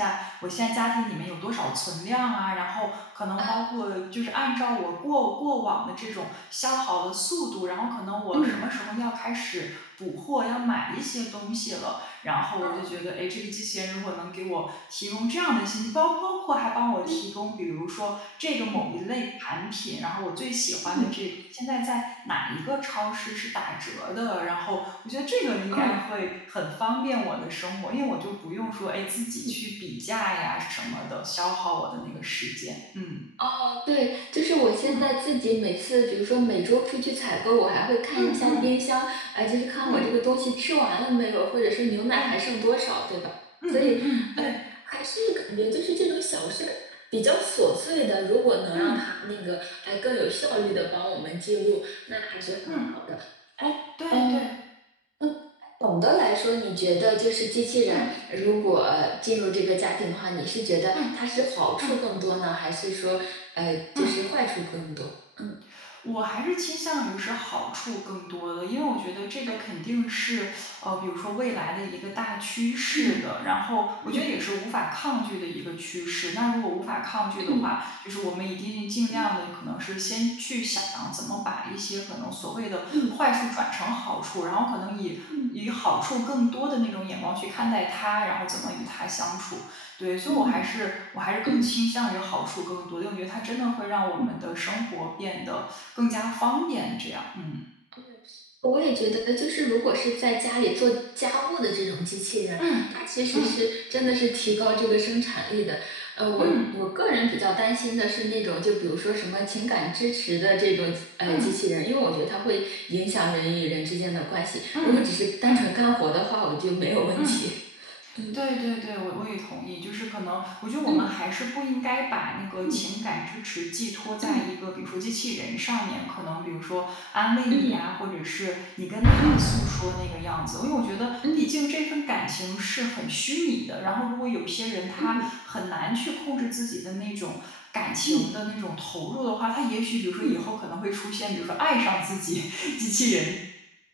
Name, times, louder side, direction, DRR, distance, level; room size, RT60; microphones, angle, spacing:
voice 1, 0.0-33.3 34.8-35.0 38.1-38.7 39.8-40.0 42.1-42.4 43.6-44.6 48.7-49.0 52.7-52.9 54.0-54.5 57.9-58.1 60.9-61.1 61.8-61.9 63.9-64.1 65.7-97.6 102.6-102.8 103.3-103.5 106.4-106.7 111.3-111.5 114.7-115.0 115.5-115.6 117.1-117.4 118.0-143.3, equal, 5° left, -6 dB, 1.2 m, -29 dB
voice 2, 33.4-43.2 43.7-44.2 44.9-46.7 47.1-53.0 53.6-53.7 54.1-54.4 55.2-55.3 55.8-65.1 65.4-65.5 69.5-69.6 72.9-73.2 74.1-74.2 77.5-77.7 79.1-79.2 82.9-83.1 85.3-85.5 90.3-90.6 91.5-91.7 94.2-94.3 98.0-102.8 103.2-117.5 117.8-118.4 120.9-121.0 122.6-122.8 124.2-124.4 127.5-127.8 129.2-129.4 131.2-131.5 135.0-135.2 138.0-138.3 140.2-140.4, right 3 dB, 60° right, 0 dB, 0.9 m, -25 dB
Explosion, 129.0-130.9, left 1 dB, 75° left, 1.3 m, -24 dB
4.4 x 3.6 x 3.4 m, 0.78 s
head